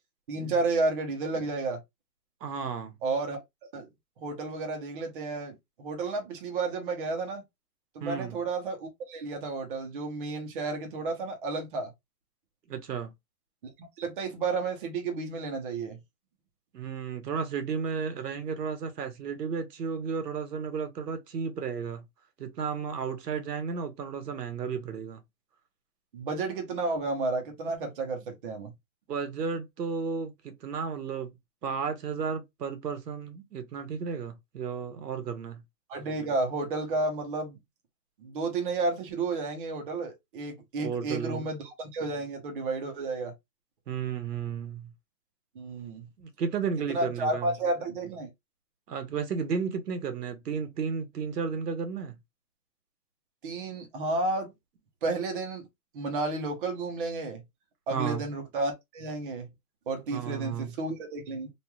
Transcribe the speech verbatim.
तीन चार हजार का डीजल लग जाएगा। हाँ और होटल वगैरह देख लेते हैं। होटल ना पिछली बार जब मैं गया था ना तो मैंने थोड़ा सा ऊपर ले लिया था होटल, जो मेन शहर के थोड़ा सा ना अलग था। अच्छा लेकिन मुझे लगता है इस बार हमें सिटी के बीच में लेना चाहिए। हम्म थोड़ा सिटी में रहेंगे, थोड़ा सा फैसिलिटी भी अच्छी होगी और थोड़ा सा मेरे को लगता है थोड़ा चीप रहेगा। जितना हम आउटसाइड जाएंगे ना उतना थोड़ा सा महंगा भी पड़ेगा। बजट कितना होगा हमारा, कितना खर्चा कर सकते हैं हम? बजट तो कितना, मतलब पाँच हजार पर पर्सन, इतना ठीक रहेगा या और करना है? पर डे का होटल का मतलब दो तीन हजार से शुरू हो जाएंगे होटल। एक एक एक होटल रूम में दो बंदे हो जाएंगे तो डिवाइड हो जाएगा। हम्म हम्म हम्म कितने दिन के लिए कितना, करने चार का पांच है? हजार तक देख लें। आ, वैसे कि दिन कितने करने हैं? तीन तीन तीन चार दिन का करना है? तीन, हाँ। पहले दिन मनाली लोकल घूम लेंगे, अगले हाँ दिन रोहतांग चले जाएंगे और तीसरे दिन हाँ सिस्सू वगैरह देख लेंगे।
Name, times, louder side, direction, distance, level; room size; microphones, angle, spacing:
voice 1, 0.3-1.8 3.0-3.4 3.7-3.9 4.2-7.4 7.9-11.9 13.6-16.0 26.1-28.7 35.9-37.6 38.2-43.3 45.5-46.1 46.9-48.3 53.4-54.5 55.0-55.7 55.9-57.4 57.9-59.5 59.9-61.5, right 3 dB, 35° right, 0.7 m, -32 dB
voice 2, 2.4-2.9 8.0-8.4 12.7-13.1 16.7-22.1 22.4-25.2 29.1-31.3 31.6-35.6 40.8-41.5 43.9-44.9 46.2-47.6 48.9-52.2 57.9-58.3 60.1-60.7, right 6 dB, 80° right, 1.0 m, -33 dB
3.2 x 2.4 x 2.3 m
hypercardioid pair, 155°, 47 cm